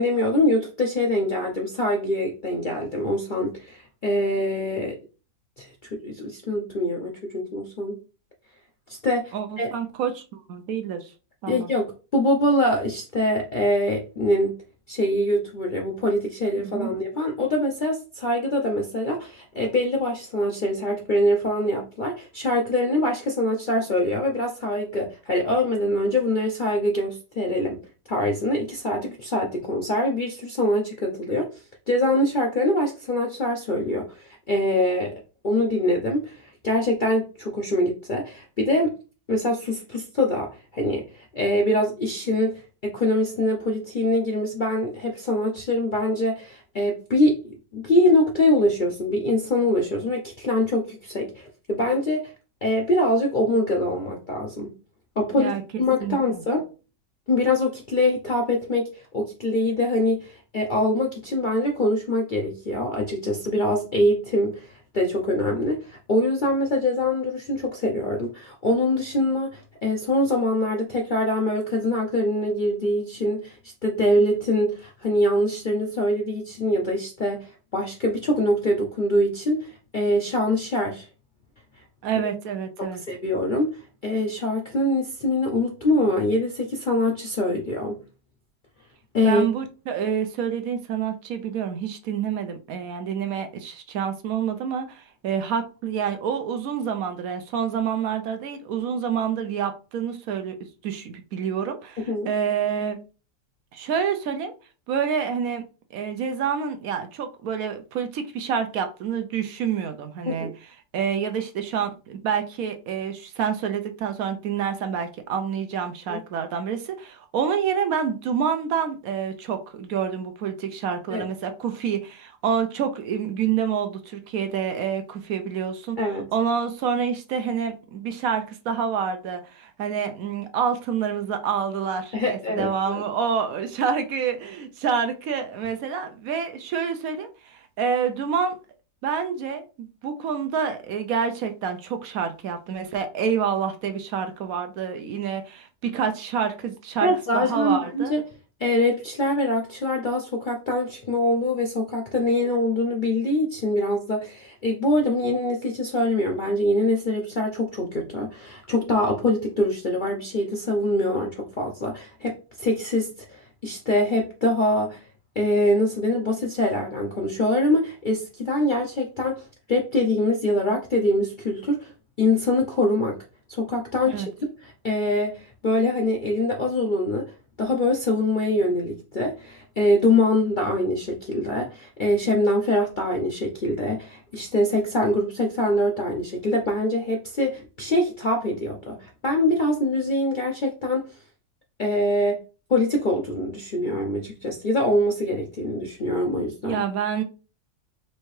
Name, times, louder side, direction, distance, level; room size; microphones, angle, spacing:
voice 1, 0.0-5.0 5.6-8.0 8.9-9.7 11.5-14.5 14.9-27.8 28.1-31.5 31.9-35.1 35.4-39.0 39.3-52.3 52.6-54.7 55.2-55.5 55.8-56.6 57.3-73.6 73.8-81.1 82.1-82.3 83.1-88.0 89.1-89.4 102.0-102.3 110.3-110.5 116.1-116.2 121.1-121.2 126.0-126.2 132.1-133.0 147.0-148.2 148.6-165.0 165.4-169.4 169.7-171.9 172.2-173.2 173.5-174.2 174.6-177.2 177.6-191.0 191.8-192.4 192.7-196.8, left 1 dB, 60° left, 0.5 m, -24 dB
voice 2, 9.3-11.1 11.4-11.7 16.6-16.9 55.3-56.4 82.0-83.0 89.2-100.6 100.8-103.0 103.7-104.5 104.9-105.6 105.9-126.0 126.3-138.6 139.0-148.2 174.1-174.3 196.6-197.2, right 7 dB, 70° right, 1.0 m, -27 dB
4.4 x 2.7 x 3.1 m
omnidirectional pair, 1.7 m